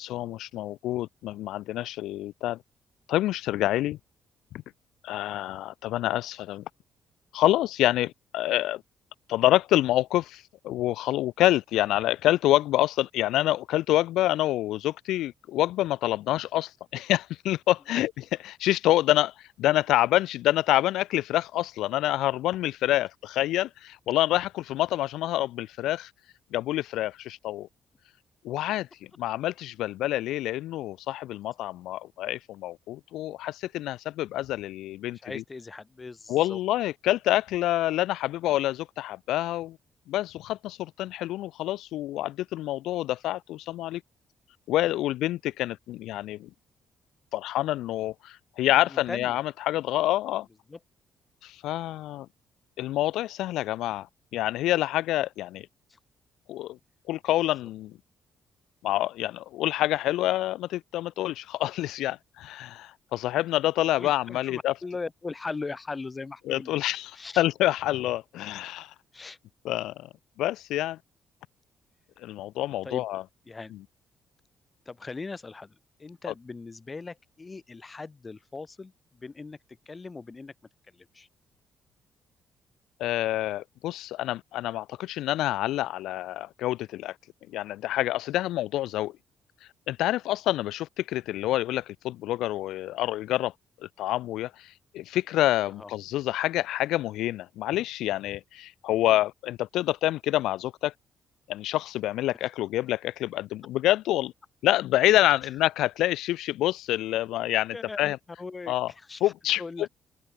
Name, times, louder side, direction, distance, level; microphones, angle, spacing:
voice 1, 0.0-2.6 3.1-4.0 4.5-4.6 5.0-6.6 7.3-8.8 9.3-18.1 18.5-26.1 26.5-27.7 28.4-28.9 29.2-35.4 36.3-39.8 40.1-44.0 44.7-46.5 47.3-50.5 51.4-52.3 52.8-54.1 54.3-55.7 56.5-56.8 57.1-57.9 58.8-64.7 66.5-68.9 69.6-70.1 70.4-71.0 72.2-73.2 83.0-87.1 87.5-89.1 89.9-93.5 94.0-100.9 101.5-104.3 104.6-108.2 108.7-108.9 109.2-109.6, left 15 dB, 90° left, 0.5 m, -27 dB
voice 2, 35.1-36.6 48.8-49.4 50.7-50.8 55.9-56.0 64.0-66.8 67.1-67.4 69.1-69.4 72.8-73.1 73.5-73.7 74.8-79.6 79.9-80.5 80.9-81.3 95.8-95.9 107.7-109.9, left 4 dB, 25° left, 1.3 m, -39 dB
cardioid pair, 90°, 0 cm